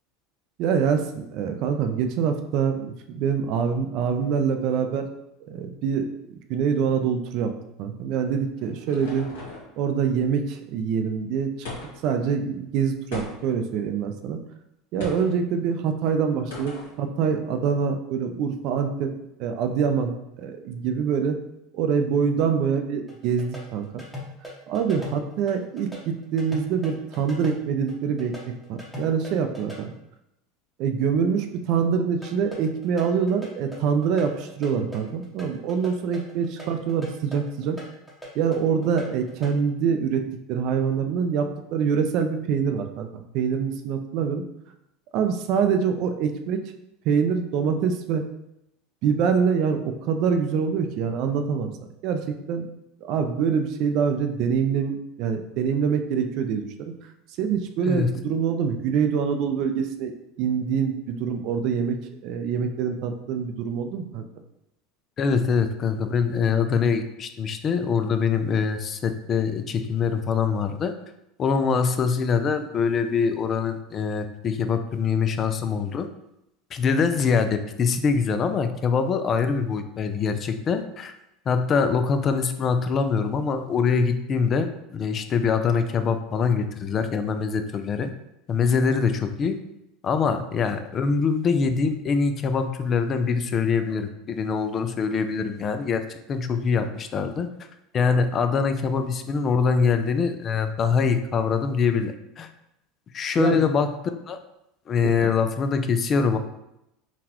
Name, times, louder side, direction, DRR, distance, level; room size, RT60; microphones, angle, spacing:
voice 1, 0.6-5.1 5.5-6.2 6.5-9.3 9.8-11.5 12.0-14.4 14.9-19.1 19.4-21.4 21.7-24.0 24.7-29.9 30.8-37.8 38.3-44.4 45.1-46.6 47.0-48.2 49.0-51.7 52.0-52.7 53.0-56.9 57.4-60.1 60.4-62.0 62.2-64.2 103.4-103.6 105.0-105.3, right 6 dB, 60° right, 6 dB, 0.4 m, -25 dB
sound 1, 8.2-9.8 11.6-12.1 13.1-13.7 15.0-15.4 16.5-17.0, left 2 dB, 85° left, 1.2 m, -38 dB
sound 2, 23.1-29.8 32.2-39.6, left 1 dB, 5° left, 0.9 m, -41 dB
voice 2, 65.2-70.9 71.4-76.1 76.7-81.1 81.5-88.1 88.5-89.6 90.0-97.5 97.9-102.5 103.1-103.9 104.3-104.4 104.9-106.4, left 5 dB, 35° left, 9 dB, 0.3 m, -24 dB
3.9 x 2.2 x 2.9 m, 0.85 s
hypercardioid pair, 95°, 0 cm